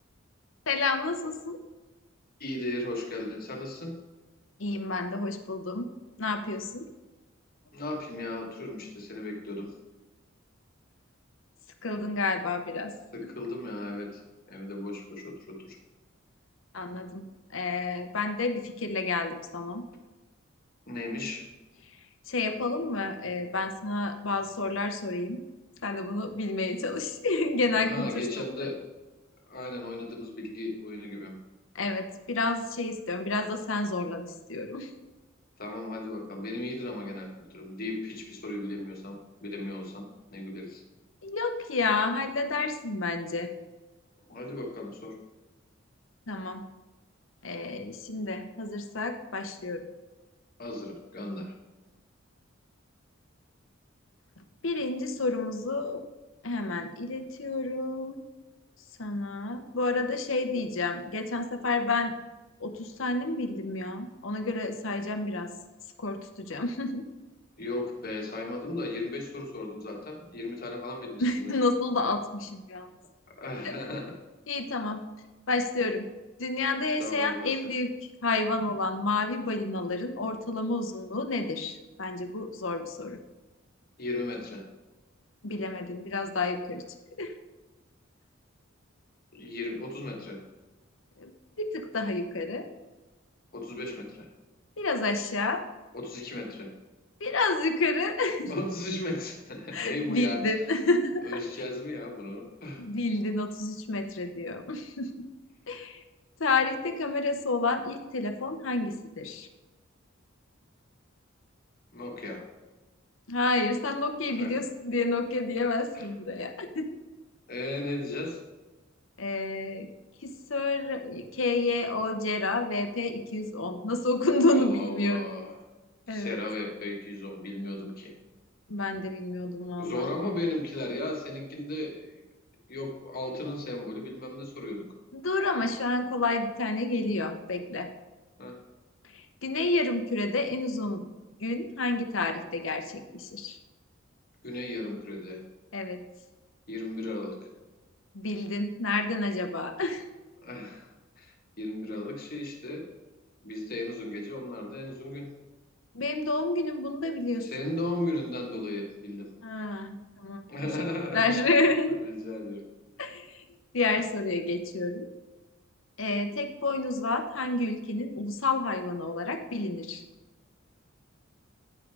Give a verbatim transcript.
Selam, nasılsın? İyidir, hoş geldin. Sen nasılsın? İyiyim ben de, hoş buldum. Ne yapıyorsun? Ne yapayım ya? Oturuyorum işte, seni bekliyordum. Sıkıldın galiba biraz. Sıkıldım ya, evet. Evde boş boş otur otur. Anladım. Ee, ben de bir fikirle geldim sana. Neymiş? Şey yapalım mı? Ee, ben sana bazı sorular sorayım. Sen de bunu bilmeye çalış. Genel Ha, kültür geçen soruları. de aynen oynadığımız bilgi oyunu gibi. Evet, biraz şey istiyorum. Biraz da sen zorlan istiyorum. Tamam, hadi bakalım. Benim iyidir ama genel kültürüm. Deyip hiçbir soruyu bilemiyorsam, bilemiyor olsam ne güleriz. Yok ya, halledersin bence. Hadi bakalım sor. Tamam. Ee, şimdi hazırsak başlıyorum. Hazırım, gönder. Birinci sorumuzu hemen iletiyorum sana. Bu arada şey diyeceğim. Geçen sefer ben otuz tane mi bildim ya? Ona göre sayacağım biraz. Skor tutacağım. Yok be, saymadım da yirmi beş soru sordum zaten. yirmi tane falan bilmişsindir. Nasıl da atmışım yalnız. İyi tamam. Başlıyorum. Dünyada yaşayan en Tamamdır. büyük hayvan olan mavi balinaların ortalama uzunluğu nedir? Bence bu zor bir soru. yirmi metre. Bilemedim. Biraz daha yukarı çık. yirmi, otuz metre. Bir tık daha yukarı. otuz beş metre. Biraz aşağı. otuz iki metre. Biraz yukarı. otuz üç metre. Ey bu ya. Bildin. Ölçeceğiz mi ya bunu? Bildin otuz üç metre diyor. Tarihte kamerası olan ilk telefon hangisidir? Nokia. Hayır, sen Nokia'yı biliyorsun diye Nokia diyemezsin buraya. Ee, ne diyeceğiz? Ee, Kisör K Y O Cera V P iki yüz on. Nasıl okunduğunu bilmiyorum. Allah. Sera Evet, ve P iki yüz on bilmiyordum ki. ben de bilmiyordum Zor valla. ama benimkiler ya. Seninkinde yok altının sembolü bilmem ne soruyorduk. Dur ama şu an kolay bir tane geliyor. Bekle. Heh. Güney Yarımküre'de en uzun gün hangi tarihte gerçekleşir? Güney Yarımküre'de Evet, yirmi bir Aralık. bildin. Nereden acaba? yirmi bir Aralık şey işte. Bizde en uzun gece, onlarda en uzun gün. Benim doğum günüm, bunu da biliyorsun. Senin doğum gününden dolayı bildim. Ha, tamam. Teşekkürler. Rica ederim. Diğer soruya geçiyorum. Ee, tek boynuzlu at hangi ülkenin ulusal hayvanı olarak bilinir?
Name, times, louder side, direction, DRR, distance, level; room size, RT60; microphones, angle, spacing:
voice 1, 0.7-1.6 4.6-5.9 6.2-6.9 11.8-12.9 16.7-17.2 17.5-19.9 22.3-25.4 25.8-28.3 28.6-28.7 31.7-34.9 41.2-43.5 46.3-46.7 47.4-49.8 54.6-56.1 56.4-58.2 59.0-62.1 62.6-65.5 66.0-67.1 71.2-72.9 73.6-73.7 74.5-75.1 75.5-76.1 76.4-77.9 78.2-83.2 85.4-86.8 87.2-87.3 91.2-91.3 91.6-92.7 94.8-95.6 97.2-98.5 99.7-101.4 102.8-105.2 105.7-106.0 106.4-109.5 113.3-116.9 119.2-119.9 120.2-125.2 126.1-126.4 128.7-130.1 135.1-137.9 139.1-141.0 141.4-143.6 145.7-146.0 148.1-150.0 155.9-157.5 159.4-160.5 160.8-160.9 161.1-162.0 163.0-163.4 163.7-165.1 166.0-170.0, left 3 dB, 75° left, 7 dB, 0.9 m, -30 dB
voice 2, 2.4-4.0 7.7-9.7 13.1-14.2 14.5-15.8 20.8-21.4 27.8-28.8 29.5-31.3 35.6-40.8 44.3-45.2 50.6-51.5 67.6-71.5 73.3-74.1 77.0-77.5 84.0-84.6 89.3-90.4 93.5-94.3 95.9-96.7 98.5-100.4 101.2-102.8 111.9-112.4 114.3-114.6 115.9-116.1 117.5-118.4 124.5-125.6 126.1-128.1 129.8-132.1 132.7-134.9 138.4-138.5 144.4-145.4 146.7-147.4 150.4-150.9 151.2-152.8 153.4-155.3 157.4-159.3 160.5-161.4 162.0-162.7, left 2 dB, 50° left, 1 dB, 1.5 m, -36 dB
9.7 x 5.1 x 4.8 m, 1.1 s
head